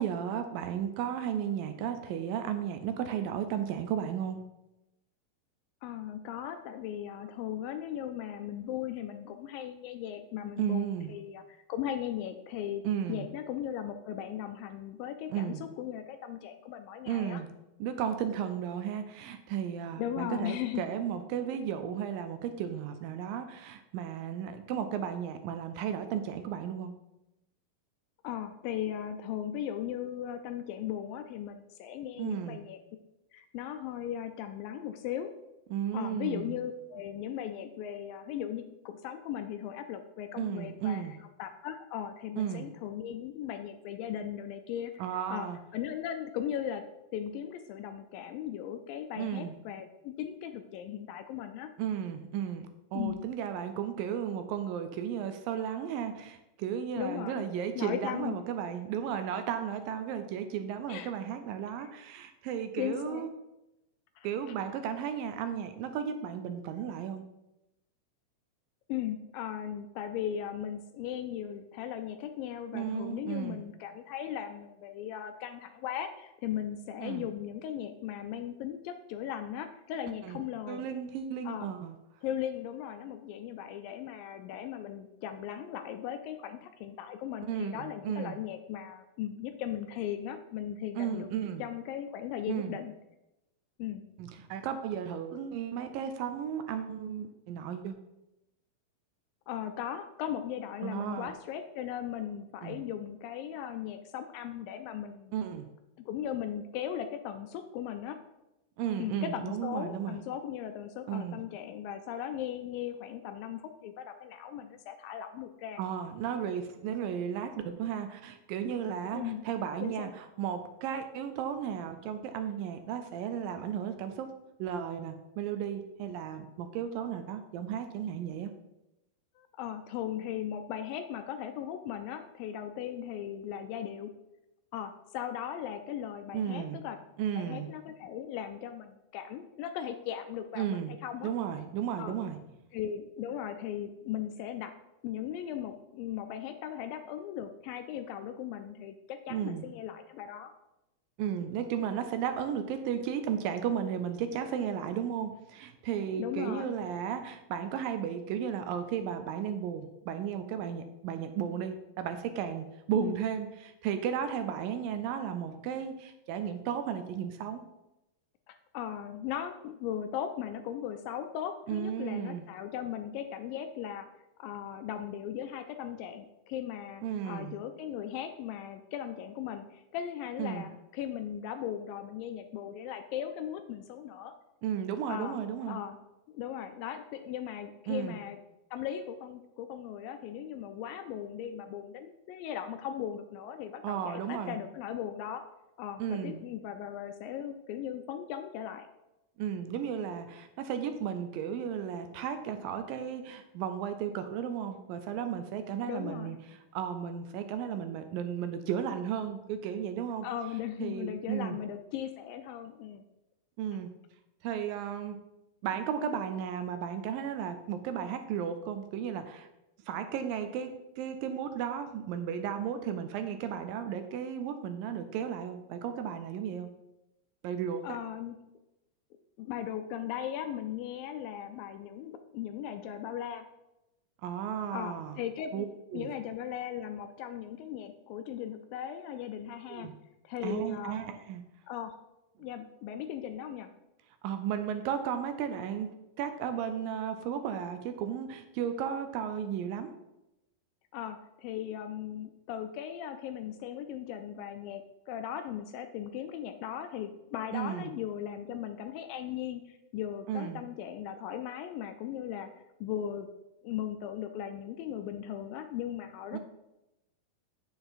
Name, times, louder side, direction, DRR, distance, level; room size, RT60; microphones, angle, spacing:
voice 1, 0.0-4.4 10.6-11.1 12.8-13.3 15.3-15.6 17.1-17.5 17.8-26.9 32.2-32.6 35.7-36.6 40.4-41.2 42.4-42.7 45.0-45.6 49.2-49.6 51.8-63.3 64.2-67.2 72.7-73.6 77.0-77.3 80.2-80.4 80.7-82.0 87.4-88.4 91.0-91.6 92.5-92.8 94.2-98.0 100.8-101.3 102.6-102.8 105.3-105.7 108.8-110.2 111.1-111.4 115.8-124.3 124.6-128.5 136.3-136.8 137.2-137.7 140.6-140.9 141.2-142.4 149.3-149.7 151.2-167.6 171.7-172.4 177.0-177.5 180.4-180.7 184.6-185.8 187.9-188.2 193.8-194.6 196.0-196.4 199.4-210.3 210.8-211.6 213.6-213.9 214.4-215.2 215.6-219.5 219.9-226.7 227.4-228.0 234.2-235.2 235.5-235.7 235.9-236.1 239.7-239.9 240.4-241.4 244.2-249.9 257.5-257.9 260.3-260.6 266.3-266.4, right 9 dB, 80° right, 8 dB, 2.2 m, -34 dB
voice 2, 5.8-11.4 11.7-12.8 13.1-17.4 20.0-20.8 28.2-32.8 33.3-35.3 35.9-45.0 45.3-45.5 45.7-46.8 47.1-51.7 52.9-53.2 57.0-57.4 57.8-58.4 60.9-61.1 61.8-61.9 62.8-63.3 64.2-64.3 68.9-80.8 81.5-81.7 82.2-91.3 91.6-92.9 93.8-94.0 99.5-105.4 106.1-108.2 109.0-115.8 119.1-119.4 119.8-120.1 129.4-134.1 134.7-137.0 137.3-141.3 142.0-142.2 142.7-144.7 145.0-150.5 156.1-156.7 163.0-163.2 168.5-174.1 174.4-184.3 185.1-185.4 185.7-186.0 186.3-188.4 188.7-195.4 195.8-198.9 205.9-206.4 210.2-213.0 227.8-228.4 229.4-233.5 234.7-235.7 235.9-239.9 240.2-241.0 241.7-241.9 242.4-243.7 250.9-263.3 263.6-266.4, left 10 dB, 80° left, 8 dB, 2.2 m, -38 dB
8.7 x 6.9 x 4.0 m, 0.92 s
omnidirectional pair, 4.3 m